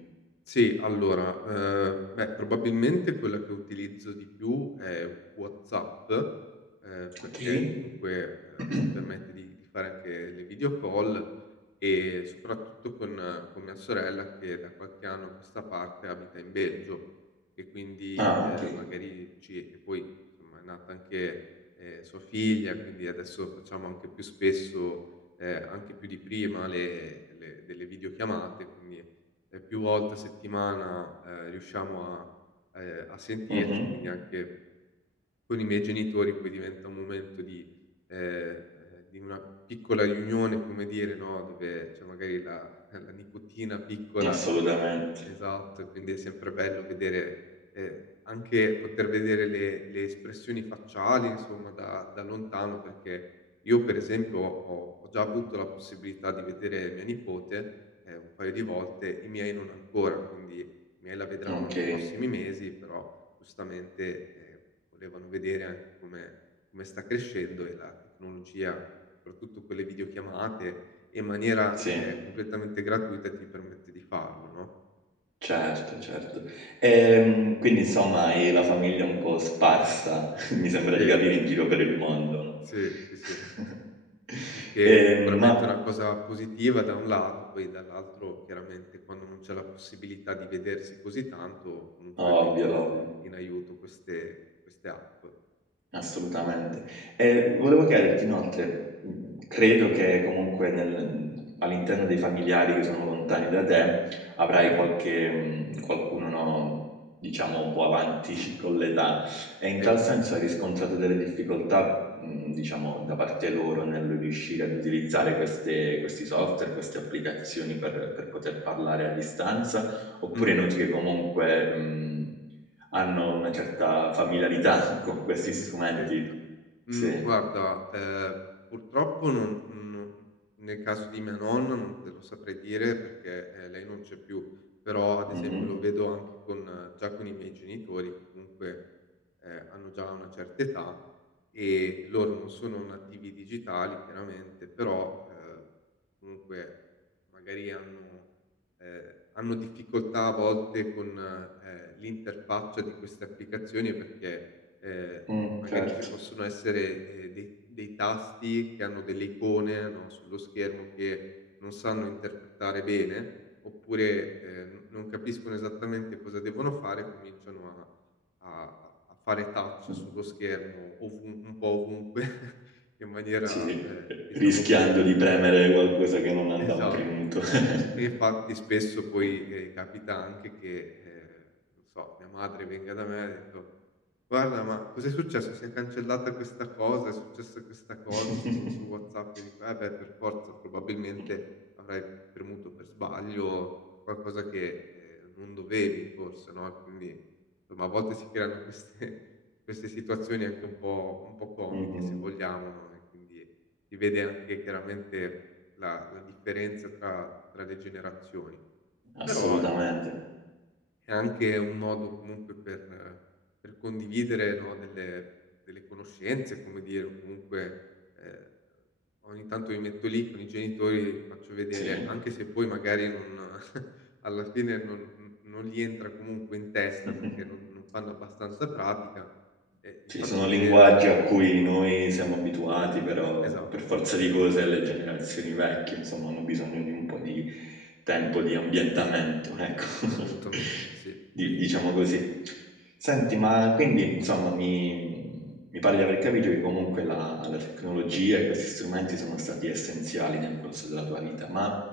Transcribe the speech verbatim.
Sì, allora, ehm, beh, probabilmente quella che utilizzo di più è WhatsApp, ehm, perché Okay. comunque, ehm, mi permette di di fare anche le video call e soprattutto con con mia sorella che da qualche anno a questa parte abita in Belgio e quindi, Ah, ehm, okay. magari ci e poi insomma è nata anche, ehm, sua figlia, quindi adesso facciamo anche più spesso, ehm, anche più di prima le le delle videochiamate, quindi ehm, più volte a settimana, ehm, riusciamo a ehm, a sentirci, Mh-mh. quindi anche con i miei genitori poi diventa un momento di ehm, ehm, di una piccola riunione, come dire, no, dove c'è magari la la nipotina piccola Assolutamente. esatto, e quindi è sempre bello vedere ehm, anche poter vedere le le espressioni facciali, insomma, da da lontano, perché io per esempio ho ho già avuto la possibilità di vedere mia nipote, ehm, un paio di volte, i miei non ancora, quindi i miei la vedranno nei Okay. prossimi mesi, però giustamente, ehm, volevano vedere anche come come sta crescendo e la tecnologia, soprattutto con le videochiamate, in maniera, ehm, Sì. completamente gratuita ti permette di farlo, no? Certo, certo. Ehm, quindi insomma hai la famiglia un po' sparsa, mi sembra di Sì, capire, in giro per il mondo, no? sì, sì, sì. Il che Ehm, sicuramente è ma una cosa positiva da un lato, poi dall'altro chiaramente quando non c'è la possibilità di vedersi così tanto, comunque ovvio, vengono ovvio. in aiuto queste queste app. Assolutamente. E volevo chiederti inoltre, mhmm, credo che comunque nel mhmm, all'interno dei familiari che sono lontani da te, avrai qualche mhmm, qualcuno, no, diciamo un po' avanti con l'età, e in Sì. tal senso hai riscontrato delle difficoltà, mhmm, diciamo da parte loro nel riuscire ad utilizzare queste questi software, queste applicazioni per per poter parlare a distanza, oppure Mh-mh. noti che comunque, mhmm hanno una certa familiarità con questi Sì. strumenti? Mhmm, Sì. guarda, ehm, purtroppo non no nel caso di mia nonna non te lo saprei dire perché, ehm, lei non c'è più, però ad esempio Mh-mh. lo vedo anche con già con i miei genitori che comunque, ehm, hanno già una certa età e loro non sono nativi digitali chiaramente, però, ehm, comunque magari hanno ehm, hanno difficoltà a volte con, ehm, l'interfaccia di queste applicazioni perché, ehm, Mh, magari ci certo. possono essere, ehm, dei dei tasti che hanno delle icone, no, sullo schermo che non sanno interpretare bene, oppure, ehm, n non capiscono esattamente cosa devono fare, cominciano a a a a fare touch Mh. sullo schermo ovun un po' ovunque in maniera, Sì, ehm, diciamo che rischiando di premere qualcosa che non andava esatto. premuto. E infatti spesso poi, ehm, capita anche che, ehm, non so, mia madre venga da me e ha detto: "Guarda, ma cos'è successo? Si è cancellata questa cosa, è successa questa cosa su su WhatsApp." E dico: "Eh beh, per forza, probabilmente avrai premuto per sbaglio qualcosa che, ehm, non dovevi forse", no, e quindi insomma a volte si creano queste queste situazioni anche un po' un po' comiche se Mh-mh. vogliamo, no, e quindi si vede anche chiaramente la la differenza tra tra le generazioni. Però Assolutamente. è anche un modo comunque per per condividere, no, delle delle conoscenze, come dire, o comunque, ehm, ogni tanto mi metto lì con i genitori, gli faccio vedere Sì. anche se poi magari non alla fine non n non gli entra comunque in testa perché non non fanno abbastanza pratica, e gli Sì, faccio sono vedere linguaggi a cui noi siamo abituati, però per esatto, forza di cose le generazioni vecchie, insomma, hanno bisogno di un po' di tempo di ambientamento, ecco. assolutamente sì, Di sì. diciamo così. Senti, ma quindi insomma mi mhmm, mi pare di aver capito che comunque la la tecnologia e questi strumenti sono stati essenziali nel corso della tua vita, ma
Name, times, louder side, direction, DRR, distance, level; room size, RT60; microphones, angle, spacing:
voice 1, 0.5-6.3 6.8-8.7 8.9-11.2 11.8-12.6 13.0-15.3 15.7-17.0 17.7-20.0 20.4-21.4 21.8-22.0 22.3-25.0 25.4-28.5 28.8-29.0 29.7-32.2 32.7-34.5 35.5-37.6 38.1-39.4 39.9-43.2 43.6-44.4 45.3-47.3 47.7-48.0 48.3-53.2 53.6-57.6 58.0-60.6 61.0-63.0 63.6-64.6 65.0-66.3 66.7-67.9 68.2-68.8 69.7-70.7 71.1-74.7 81.0-81.1 82.7-83.4 84.5-90.8 91.0-92.9 93.2-94.3 94.8-95.0 109.8-109.9 120.3-120.5 125.4-125.6 126.0-126.1 126.9-128.4 128.7-130.2 130.6-134.0 134.3-134.4 134.9-138.8 139.4-140.9 141.5-144.5 144.8-145.6 146.2-146.7 147.3-148.2 148.8-149.7 149.9-153.1 153.7-154.4 154.8-155.2 155.6-155.9 156.2-161.2 161.6-162.3 162.6-163.2 163.9-167.8 168.4-168.7 169.3-172.5 173.0-174.1 174.4-174.6 176.6-177.0 178.0-181.4 182.0-183.6 184.3-187.5 188.0-189.9 190.2-190.3 190.6-191.4 191.8-192.0 192.4-193.7 194.1-197.2 197.7-199.1 199.7-203.4 203.9-205.3 205.8-206.7 207.0-207.3 207.5-208.6 209.3-209.9 211.1-212.4 212.7-213.1 213.6-215.2 215.7-217.7 218.2-218.4 219.2-221.2 221.5-223.7 224.2-229.3 229.8-230.0 230.2-230.8 233.4-233.7 238.9-239.0 240.2-240.7 241.0-241.2 241.4-241.8, left 2 dB, 65° left, 5 dB, 1.1 m, -33 dB
voice 2, 7.3-7.6 8.7-8.9 18.2-18.8 33.5-33.9 44.2-45.2 61.5-62.0 71.9-72.0 75.4-82.5 83.2-83.7 84.3-85.6 92.2-93.1 95.9-98.7 99.0-106.8 107.2-122.3 122.9-126.2 127.0-127.2 135.3-135.6 155.3-155.9 169.9-170.0 173.6-173.7 174.3-177.8 188.1-188.2 201.7-202.1 209.2-210.0 221.7-222.0 230.1-240.8 241.3-242.5 243.0-245.5 245.7-251.7, equal, 85° right, -3 dB, 3.9 m, -26 dB
16.5 x 14.5 x 3.9 m, 1.1 s
head